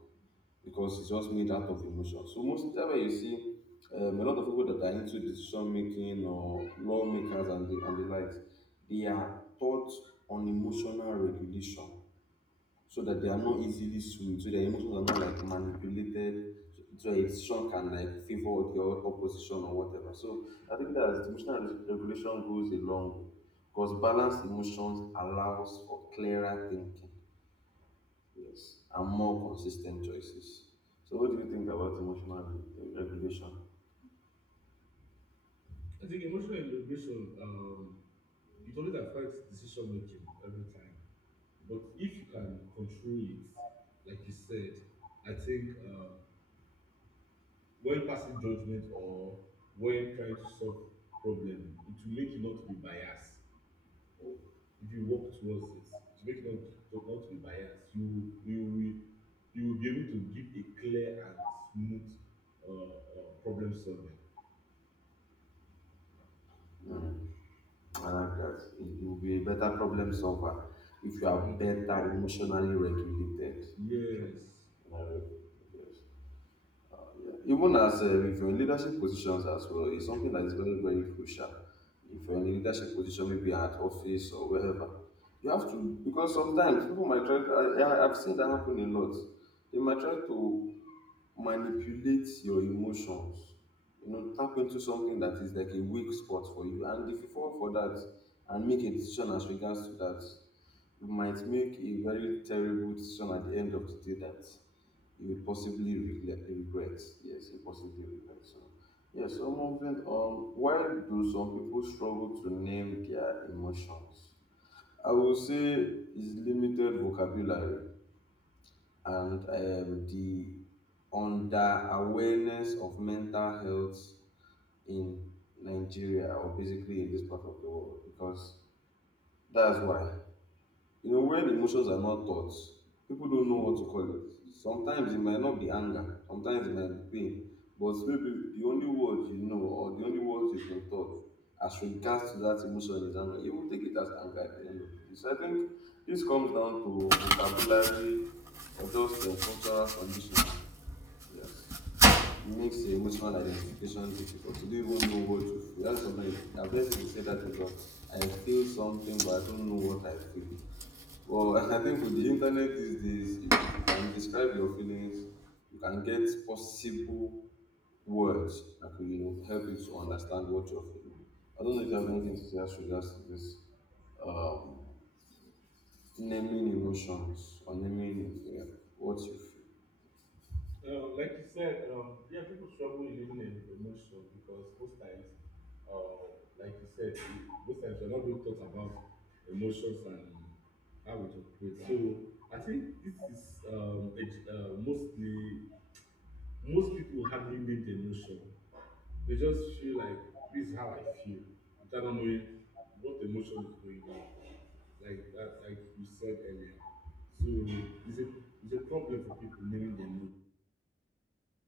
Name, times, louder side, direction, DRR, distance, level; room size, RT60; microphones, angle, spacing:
voice 1, 0.6-3.5 3.9-8.3 8.9-9.3 9.6-10.0 10.3-11.9 12.9-16.4 17.0-20.4 20.7-23.2 23.7-26.9 28.4-30.6 31.1-33.5 38.6-38.7 43.6-43.7 54.2-54.4 61.4-61.5 66.8-67.2 67.9-73.6 74.2-74.3 74.8-75.2 75.7-75.9 76.9-81.5 82.0-84.9 85.4-89.2 89.7-91.0 91.4-93.3 94.0-98.0 98.5-100.3 101.0-104.6 105.2-108.7 109.1-114.0 114.7-117.8 119.0-120.5 121.1-124.1 124.9-125.2 125.6-128.5 129.5-130.1 131.0-132.7 133.1-134.2 134.4-137.4 137.8-141.1 141.6-145.6 146.1-148.2 148.7-150.5 151.3-151.7 152.4-157.7 158.1-160.5 161.2-165.2 165.7-167.3 168.1-171.1 171.6-173.6 174.2-174.9 176.2-178.7 179.0-179.4 187.5-187.6 200.0-200.1 200.4-200.5 206.8-206.9, left 1 dB, 35° left, -2 dB, 4.3 m, -34 dB
voice 2, 36.0-37.9 38.6-40.9 41.6-43.3 44.0-44.7 45.2-46.1 47.8-49.4 49.7-50.8 51.2-53.2 54.8-55.7 56.2-56.7 56.9-58.9 59.5-61.4 61.7-62.0 62.6-64.1 71.4-71.7 73.8-74.4 133.6-133.8 140.6-140.7 144.6-144.7 180.5-185.2 185.9-189.0 189.5-190.5 191.0-192.2 192.5-195.6 196.6-198.4 198.7-198.9 199.2-200.2 200.5-201.4 201.9-202.5 202.9-204.6 205.0-206.7 207.4-210.3, equal, 45° right, 2 dB, 4.6 m, -39 dB
Domestic sounds home sounds, 147.0-165.5, right 1 dB, 20° right, 1.7 m, -35 dB
27.0 x 18.0 x 2.6 m, 0.65 s
head